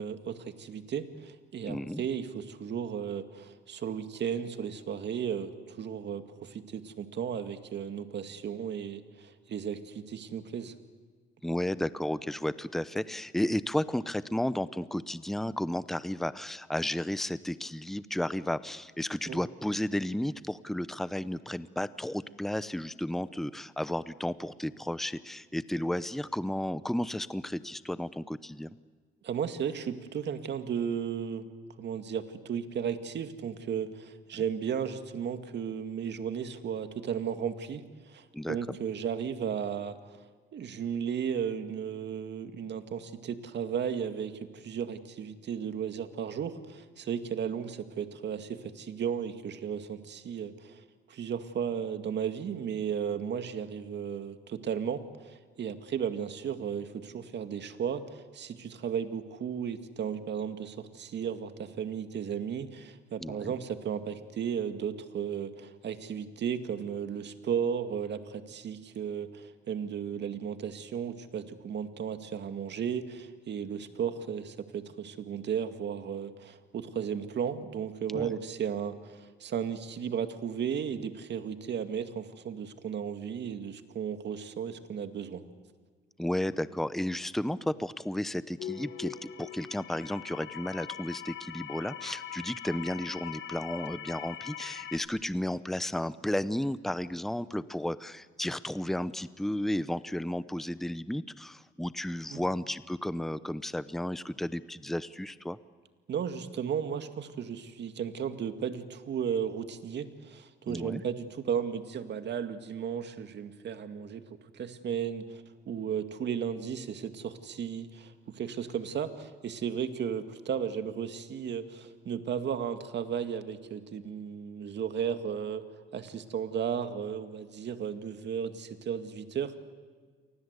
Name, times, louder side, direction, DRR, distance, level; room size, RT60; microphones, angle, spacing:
voice 1, 0.0-10.7 19.3-19.4 29.2-31.5 31.8-40.2 40.5-50.8 51.1-85.4 102.3-102.5 106.1-114.3 114.5-125.7 125.9-129.6, right 8 dB, 60° right, 9 dB, 2.1 m, -35 dB
voice 2, 1.7-2.0 11.4-28.7 34.3-34.4 38.3-38.8 63.2-63.5 78.1-78.3 86.2-105.6 110.7-111.0, left 1 dB, ahead, 15 dB, 0.8 m, -33 dB
sound 1, 88.6-95.0, left 10 dB, 70° left, 1.9 m, -42 dB
29.5 x 24.0 x 8.2 m, 1.6 s
cardioid pair, 90°, 20 cm